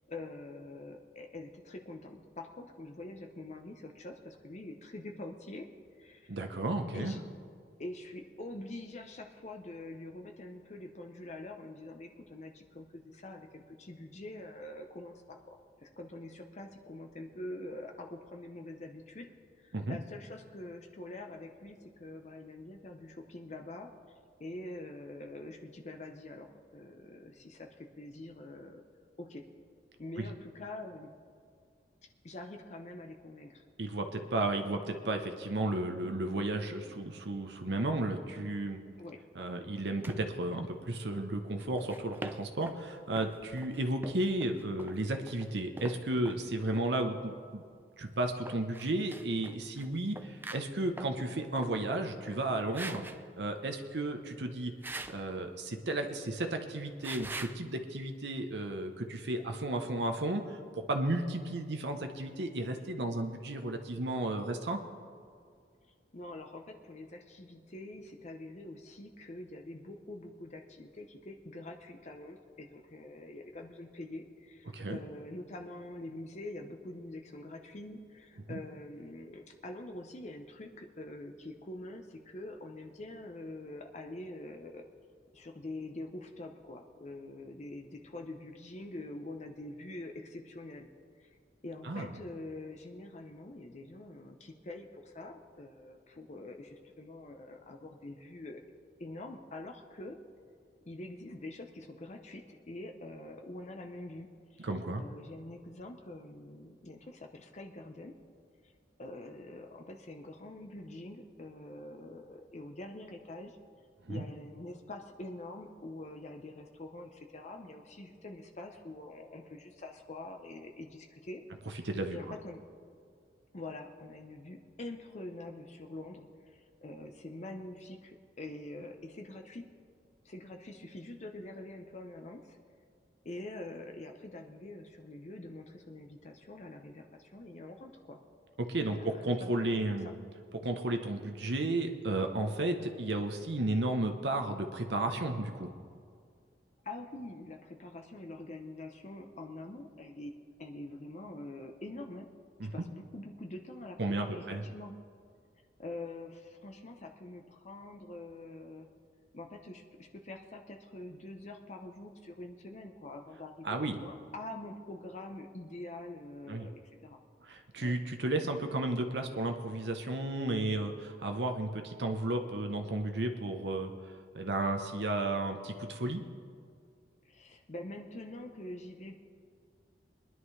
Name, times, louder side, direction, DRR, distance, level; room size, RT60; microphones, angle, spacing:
voice 1, 0.1-5.7 5.9-6.4 6.9-7.2 7.8-19.3 19.6-23.9 24.4-28.8 29.2-29.4 30.0-31.1 32.2-33.7 39.0-39.2 53.0-53.2 66.1-84.9 85.3-90.9 91.2-91.4 91.6-98.6 99.0-100.2 100.9-104.7 105.0-108.1 108.6-108.7 109.0-113.6 114.1-121.4 121.7-121.8 122.1-122.6 123.5-129.6 130.2-132.6 133.2-138.2 138.9-139.1 139.4-140.1 146.8-150.3 150.6-152.3 152.7-154.9 155.8-158.9 159.3-167.2 167.8-168.0 177.2-179.2, left 2 dB, 40° left, 4 dB, 0.7 m, -45 dB
voice 2, 6.3-7.1 19.7-20.0 33.8-38.8 39.3-47.6 48.0-53.0 53.4-54.7 55.1-64.8 74.7-75.0 78.5-78.6 91.8-92.1 104.6-105.0 114.1-114.2 121.8-122.3 138.6-140.1 140.5-145.7 152.6-152.7 154.0-154.6 163.6-164.0 166.5-166.7 167.4-176.2, right 2 dB, 75° right, 4 dB, 0.9 m, -33 dB
sound 1, 40.0-40.2 41.6-42.8 43.2-46.4 46.7-46.9 48.2-49.9 50.2-51.2 51.5-51.8 52.2-52.4 52.7-53.2 54.8-55.2 57.0-57.6, right 2 dB, 10° right, 0.4 m, -43 dB
22.0 x 11.0 x 3.2 m, 2.2 s
head